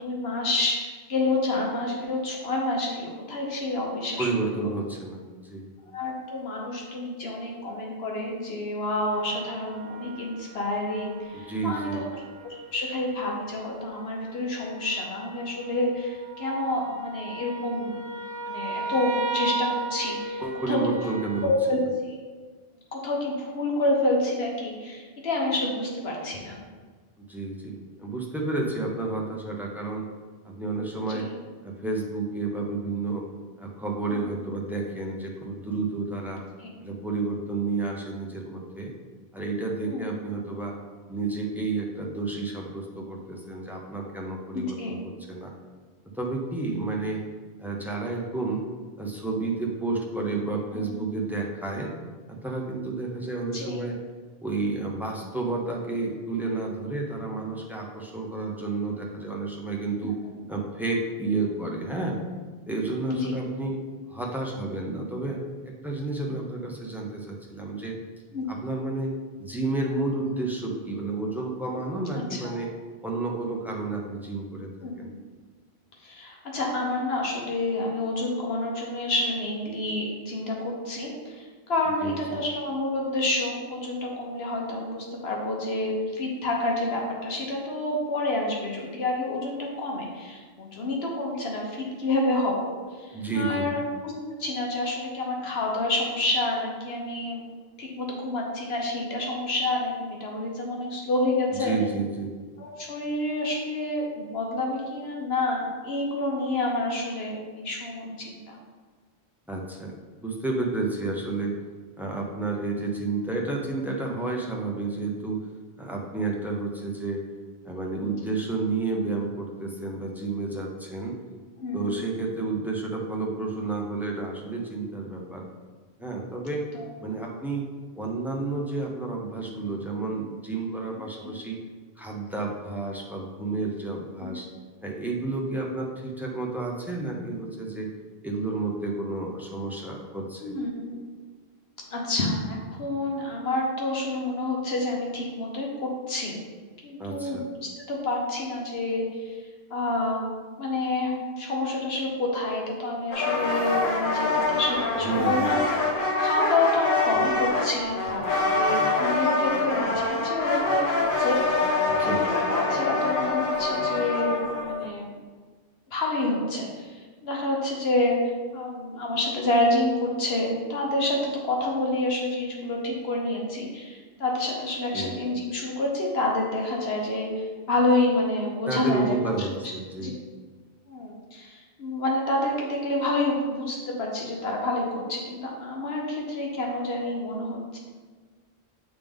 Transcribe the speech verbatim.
তিন মাস গেল, চার মাস গেল, ছয় মাস গেল। কোথায় সেই পরিবর্তন অবিশ্বাস্যটুকু? হচ্ছে না। জি। আর তো মানুষ তো নিচে অনেক কমেন্ট করে যে, "ওয়াও! অসাধারণ, অনেক ইন্সপায়ারিং।" জি, তো আমি জি। তখন আসলে বসে, বসে খালি ভাবি যে হয়তো আমার ভিতরেই সমস্যা। না হলে আসলে কেন মানে এরকম মানে এত চেষ্টা করছি? কোথাও কি পরিবর্তন ভুল কেন করে হচ্ছে না? ফেলছি? কোথাও কি ভুল করে ফেলছি নাকি? এটাই আমি আসলে বুঝতে পারছি না। জি, জি। বুঝতে পেরেছি আপনার হতাশাটা। কারণ আপনি অনেক জি, সময় আ ফেসবুকে বা বিভিন্ন আ খবরে হয়তোবা দেখেন যে খুব দ্রুত তারা জি। একটা পরিবর্তন নিয়ে আসে নিজের মধ্যে। আর এইটা দেখে হুম, আপনি হয়তোবা নিজেকেই একটা দোষী সাব্যস্ত করতেছেন যে আপনার কেন জি, পরিবর্তন হচ্ছে না। তবে কি মানে আ যারা এরকম আ ছবিতে পোস্ট করে বা ফেসবুকে দেখায়, আ তারা কিন্তু দেখা যায় অনেক জি, সময় ওই আ বাস্তবতাকে তুলে না ধরে তারা মানুষকে আকর্ষণ করার জন্য দেখা যায় অনেক সময় কিন্তু হুম, আ ফেক ইয়ে করে, হ্যাঁ? এজন্য জি, আসলে আপনি হতাশ হবেন না। তবে একটা জিনিস আমি আপনার কাছে জানতে চাচ্ছিলাম যে, হুম, আপনার মানে জিমের মূল উদ্দেশ্য কি? মানে ওজন কমানো নাকি আচ্ছা, মানে অন্য কোনো কারণে আপনি জিম করে হুম। থাকেন? আচ্ছা আমার না আসলে আমি ওজন কমানোর জন্যই আসলে মেইনলি জিমটা করছি। কারণ জি, এটা জি। তো আসলে আমার মূল উদ্দেশ্য। ওজনটা কমলে হয়তো আমি বুঝতে পারবো যে ফিট থাকার যে ব্যাপারটা সেটা তো পরে আসবে যদি আগে ওজনটা কমে। ওজনই তো কমছে না, ফিট কিভাবে হব? জি, জি। আর আমি বুঝতে পারছি না যে আসলে কি আমার খাওয়া-দাওয়ার সমস্যা নাকি আমি ঠিকমতো ঘুমাচ্ছি না সেইটা সমস্যা নাকি মেটাবলিজম অনেক স্লো হয়ে গেছে। জি, জি, জি। আমার শরীরে আসলে বদলাবে কিনা না, এইগুলো নিয়ে আমার আসলে ভীষণ চিন্তা। আচ্ছা, বুঝতে পেরেছি আসলে আ আপনার এই যে চিন্তা, এটা চিন্তাটা হয় স্বাভাবিক। যেহেতু আ আপনি একটা হচ্ছে যে আ মানে উদ্দেশ্য নিয়ে ব্যায়াম করতেছেন বা জিমে যাচ্ছেন। তো হুম, সেক্ষেত্রে উদ্দেশ্যটা ফলপ্রসূ না হলে এটা আসলেই চিন্তার ব্যাপার। হ্যাঁ? তবে একদম। মানে আপনি অন্যান্য যে আপনার অভ্যাসগুলো যেমন জিম করার জি, পাশাপাশি খাদ্যাভ্যাস বা ঘুমের যে হুম। অভ্যাস, আ এগুলো কি আপনার ঠিকঠাক মতো আছে? নাকি হচ্ছে যে এগুলোর মধ্যে কোনো সমস্যা হচ্ছে? হুম, আচ্ছা এখন আমার তো আসলে মনে হচ্ছে যে আমি ঠিক মতোই করছি। কিন্তু আচ্ছা। বুঝতে তো পারছি না যে আ মানে সমস্যাটা আসলে কোথায়? এটা তো আমি আসলে নিজে থেকে আসলে কিচ্ছু হুম, করব হুম। না। খাওয়া-দাওয়া তো আমি কমই করছি। তারপরে ঘুমের ক্ষেত্রে মাঝে, মাঝে ওভারটাইম হচ্ছে। জি। কিন্তু তাছাড়া তো মনে হচ্ছে যে মানে ভালোই হচ্ছে। দেখা যাচ্ছে যে আম আমার সাথে যারা জিম করছে তাদের সাথে তো কথা বলেই আসলে জিনিসগুলো ঠিক করে নিয়েছি। তাদের সাথে আসলে জি। একসাথে জিম শুরু করেছি। তাদের দেখা যায় যে ভালোই মানে বোঝা তাদের যায় যে উপকার হচ্ছে। জি। জি, হুম। মানে তাদেরকে দেখলে ভালোই বুঝতে পারছি যে তারা ভালোই করছে। কিন্তু আমার ক্ষেত্রেই কেন জানি মনে হচ্ছে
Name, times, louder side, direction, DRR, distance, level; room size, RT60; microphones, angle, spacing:
voice 1, 0.0-4.5 5.9-18.0 18.5-20.4 20.7-21.0 21.4-22.2 22.9-26.6 31.1-31.3 34.1-34.3 36.6-36.7 39.8-40.1 44.5-45.0 50.7-51.0 53.5-53.8 63.1-63.3 68.3-68.4 74.8-75.1 76.0-94.1 94.4-97.4 97.8-101.7 102.6-108.6 121.6-121.9 126.7-126.9 134.2-134.3 140.4-141.0 141.9-146.4 146.8-149.4 149.7-150.3 150.6-155.6 156.2-161.7 162.0-165.1 165.9-168.2 168.5-179.2 180.0-180.1 180.9-187.8, left 2 dB, 70° left, -1 dB, 1.3 m, -28 dB
voice 2, 4.2-5.7 11.3-12.0 20.4-21.5 27.2-30.1 30.4-31.3 31.6-33.2 33.6-36.4 36.8-38.9 39.3-40.8 41.1-45.5 46.1-47.2 47.6-48.6 49.0-51.9 52.3-54.0 54.4-60.2 60.5-62.2 62.7-63.7 64.1-68.0 68.5-69.1 69.4-72.7 73.0-74.7 75.0-75.1 82.0-82.4 93.1-93.7 101.6-102.3 109.5-109.9 110.2-111.5 112.0-115.4 115.8-117.2 117.6-121.2 121.7-125.5 126.0-126.6 127.0-127.6 128.0-131.6 132.0-134.5 134.8-137.9 138.2-140.5 147.0-147.4 155.0-155.6 161.9-162.3 174.9-175.1 178.7-180.2, right 3 dB, ahead, -1 dB, 0.6 m, -31 dB
sound 1, 9.1-21.4, right 4 dB, 75° right, 1.2 m, -37 dB
sound 2, 153.1-164.9, left 3 dB, 55° left, 1.0 m, -25 dB
7.4 x 3.5 x 3.5 m, 1.4 s
omnidirectional pair, 1.1 m